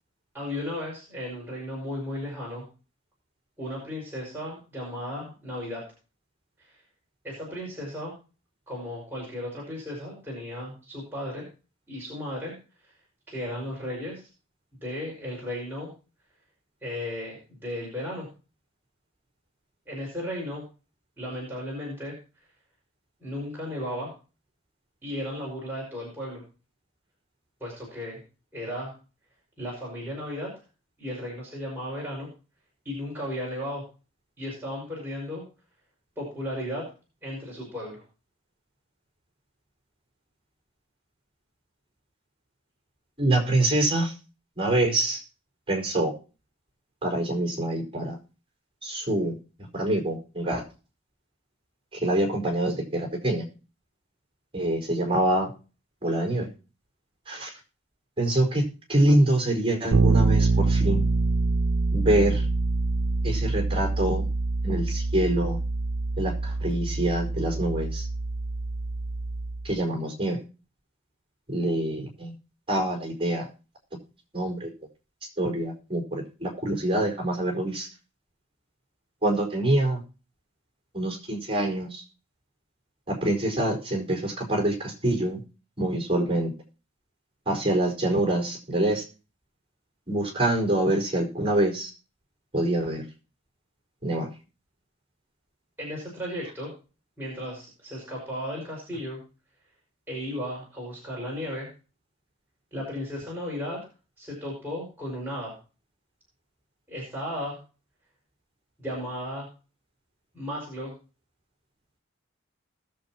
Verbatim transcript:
Había una vez, en un reino muy muy lejano, una princesa llamada Navidad. Esta princesa, como cualquier otra princesa, tenía su padre y su madre, que eran los reyes del reino eh, del verano. En ese reino, lamentablemente, nunca nevaba y eran la burla de todo el pueblo, puesto que era la familia Navidad y el reino se llamaba Verano y nunca había nevado y estaban perdiendo popularidad entre su pueblo. La princesa, una vez, pensó para ella misma y para su mejor amigo, un gato, que la había acompañado desde que era pequeña. Eh, se llamaba Bola de Nieve. Pensó que qué lindo sería alguna vez por fin ver ese retrato en el cielo de la caricia de las nubes que llamamos nieve. Le daba la idea, tanto por su nombre, por la historia, como por la curiosidad de jamás haberlo visto. Cuando tenía unos quince años, la princesa se empezó a escapar del castillo muy usualmente hacia las llanuras del este, buscando a ver si alguna vez podía ver nevar. En ese trayecto, mientras se escapaba del castillo e iba a buscar la nieve, la princesa Navidad se topó con una hada. Esta hada, llamada Maslo,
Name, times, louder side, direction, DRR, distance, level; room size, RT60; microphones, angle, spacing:
voice 1, 0.3-2.6 3.6-5.8 6.6-6.8 7.2-8.1 8.7-11.5 11.9-12.5 12.8-12.9 13.3-14.3 14.8-15.9 16.8-18.3 19.9-20.6 21.2-22.2 23.2-24.1 25.0-26.4 27.6-28.2 28.5-28.9 29.6-30.5 31.0-32.3 32.9-33.8 34.4-35.4 36.2-36.9 37.2-38.0 95.8-96.7 97.2-99.2 100.1-101.7 102.7-103.8 104.2-105.6 106.9-107.6 108.8-109.5 110.3-110.9, left 1 dB, 10° right, -5 dB, 5.4 m, -35 dB
voice 2, 43.2-44.1 44.6-45.2 45.7-46.1 47.0-48.2 48.8-49.3 49.7-50.6 51.9-53.4 54.5-55.5 56.0-56.5 57.3-57.5 58.2-58.6 58.9-61.0 61.9-62.5 63.2-64.3 64.6-65.6 66.2-68.1 69.6-70.4 71.5-72.3 72.7-73.5 74.3-74.7 75.4-77.9 79.2-80.0 80.9-82.0 83.1-85.4 85.8-86.5 87.5-89.0 90.1-91.9 92.5-93.0 94.0-94.3, right 1 dB, 25° right, 2 dB, 4.5 m, -25 dB
Bass guitar, 59.9-69.7, right 3 dB, 90° right, 0.9 m, -25 dB
20.0 x 7.3 x 3.0 m, 0.34 s
head